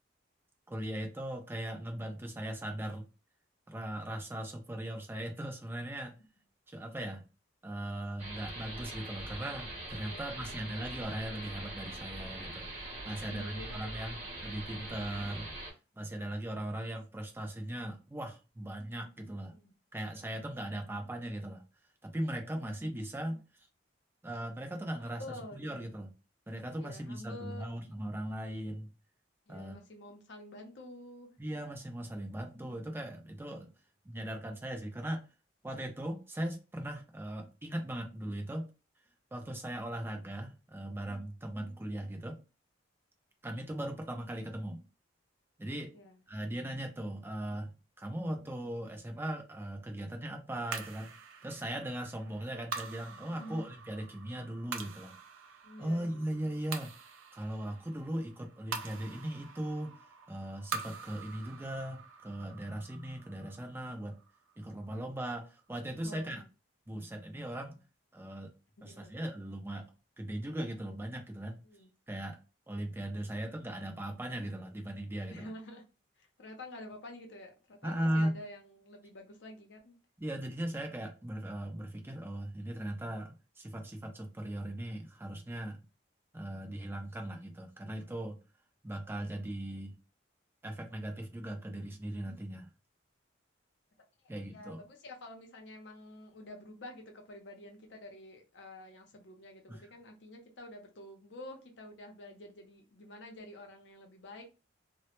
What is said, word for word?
Kuliah itu kayak ngebantu saya sadar ra- rasa superior saya itu sebenarnya cu- apa ya, eh, nggak bagus gitu loh, karena ternyata masih ada lagi orang yang lebih hebat dari saya gitu, masih ada lagi orang yang lebih pintar, masih ada lagi orang-orang yang prestasinya wah banyak gitu lah, kayak saya tuh nggak ada apa-apanya gitu lah, tapi mereka masih bisa, eh, mereka tuh nggak ngerasa Betul. superior gitu loh, mereka tuh masih Iya, bisa berbaur sama orang lain. ya Eh, masih mau saling bantu. Dia masih mau saling bantu itu kayak itu menyadarkan saya sih, karena waktu itu saya pernah, eh, ingat banget dulu itu waktu saya olahraga, eh, bareng teman kuliah gitu, kami itu baru pertama kali ketemu, jadi Ya. eh, dia nanya tuh, eh, kamu waktu S M A eh, kegiatannya apa gitu kan, terus saya dengan sombongnya kan saya bilang oh aku Olimpiade kimia dulu gitu kan. Oh Iya. iya iya iya. Kalau aku dulu ikut Olimpiade ini itu, eh, sempat ke ini juga, ke daerah sini, ke daerah sana buat ikut lomba-lomba. Waktu itu saya kayak Oh, buset ini orang, eh, prestasinya gila. lumayan gede juga gitu loh, banyak gitu kan. Kayak Olimpiade saya tuh gak ada apa-apanya gitu loh dibanding dia gitu loh. Ternyata nggak ada apa-apanya gitu ya. Ternyata Ah, masih ada ah. yang lebih bagus lagi kan. Iya, jadinya saya kayak ber- eh, berpikir, oh ini ternyata sifat-sifat superior ini harusnya eh, dihilangkan lah gitu, karena itu bakal jadi efek negatif juga ke diri sendiri nantinya, kayak Ya, gitu. bagus ya kalau misalnya emang udah berubah gitu kepribadian kita dari eh, yang sebelumnya gitu. Berarti kan artinya kita udah bertumbuh, kita udah belajar jadi gimana jadi orang yang lebih baik.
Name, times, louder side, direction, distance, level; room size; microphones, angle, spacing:
voice 1, 0.7-3.1 3.7-6.1 6.7-7.3 7.6-12.7 13.0-15.6 16.0-19.5 19.9-21.6 22.0-23.4 24.2-25.2 25.5-26.1 26.5-28.9 29.5-29.8 31.4-33.7 34.1-35.2 35.6-38.7 39.3-42.4 43.4-44.8 45.6-45.9 46.3-51.1 51.4-55.1 55.8-56.9 57.3-60.0 60.3-64.2 64.6-66.5 66.9-67.8 68.1-68.5 68.8-69.9 70.2-71.6 72.1-72.4 72.7-75.5 77.8-78.4 80.2-85.8 86.3-88.4 88.8-90.0 90.6-92.7 94.3-94.8 99.7-99.9, right 1 dB, 10° right, 0.4 m, -38 dB
sound 1, 8.2-15.7, right 1 dB, 30° right, 0.8 m, -43 dB
voice 2, 10.1-10.6 13.2-14.0 19.5-19.7 25.2-25.9 26.8-27.7 29.5-31.3 45.9-46.2 53.3-53.7 55.6-56.3 66.0-66.5 68.8-69.1 71.6-71.9 75.3-75.8 76.2-80.0 94.5-104.4, left 1 dB, 60° left, 0.6 m, -49 dB
sound 2, 50.7-65.2, right 6 dB, 75° right, 0.4 m, -46 dB
2.1 x 2.0 x 2.9 m
head